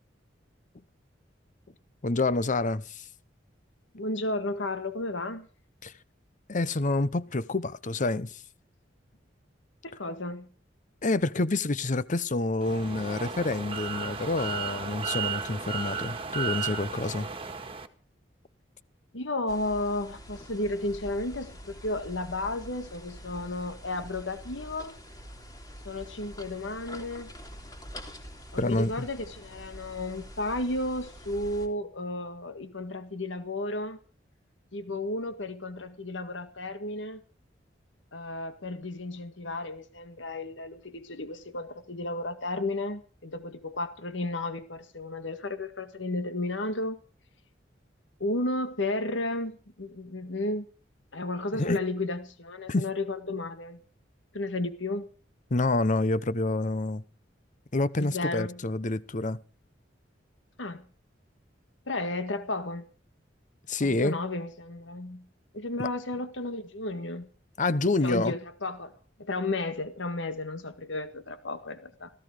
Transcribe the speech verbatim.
Buongiorno Sara. Buongiorno Carlo, come va? Eh, sono un po' preoccupato, sai? Per cosa? Eh, perché ho visto che ci sarà presto un referendum, però non sono molto informato. Tu ne sai qualcosa? Io posso dire sinceramente su proprio la base, so che sono, è abrogativo, sono cinque domande. Però Mi non... ricordo che ce n'erano un paio su eh, i contratti di lavoro, tipo uno per i contratti di lavoro a termine, eh, per disincentivare, mi sembra, il- l'utilizzo di questi contratti di lavoro a termine, e dopo tipo quattro rinnovi forse uno deve fare per forza l'indeterminato. Uno per mm, mm, mm, è qualcosa sulla liquidazione, se non ricordo male. Tu ne sai di più? No, no, io proprio l'ho appena Zero. scoperto addirittura. Ah, però è tra poco. otto Sì? nove mi sembra. Mi Ma... sembrava sia l'otto nove giugno. A No, oddio, giugno? tra poco. È tra un mese, tra un mese, non so perché ho detto tra poco in realtà.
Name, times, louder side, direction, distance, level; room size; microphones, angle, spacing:
voice 1, 2.0-3.1 5.8-5.9 6.5-8.4 11.0-17.3 28.6-29.1 51.5-51.8 52.7-52.9 55.5-57.0 57.7-59.4 63.7-64.2 65.8-65.9 67.6-68.3, left 2 dB, 45° left, 0.8 m, -28 dB
voice 2, 3.9-5.5 9.8-10.5 19.1-25.0 25.9-27.3 28.5-34.0 34.7-37.2 38.1-47.0 48.2-50.7 51.1-53.8 54.3-55.1 58.0-58.6 60.6-60.8 61.9-62.9 63.8-65.2 65.5-67.3 68.0-68.9 69.2-72.1, left 2 dB, 85° left, 1.8 m, -33 dB
sound 1, 12.6-17.9, right 5 dB, 30° right, 1.9 m, -34 dB
sound 2, 19.5-31.7, equal, 20° left, 3.4 m, -46 dB
17.5 x 15.0 x 5.0 m
head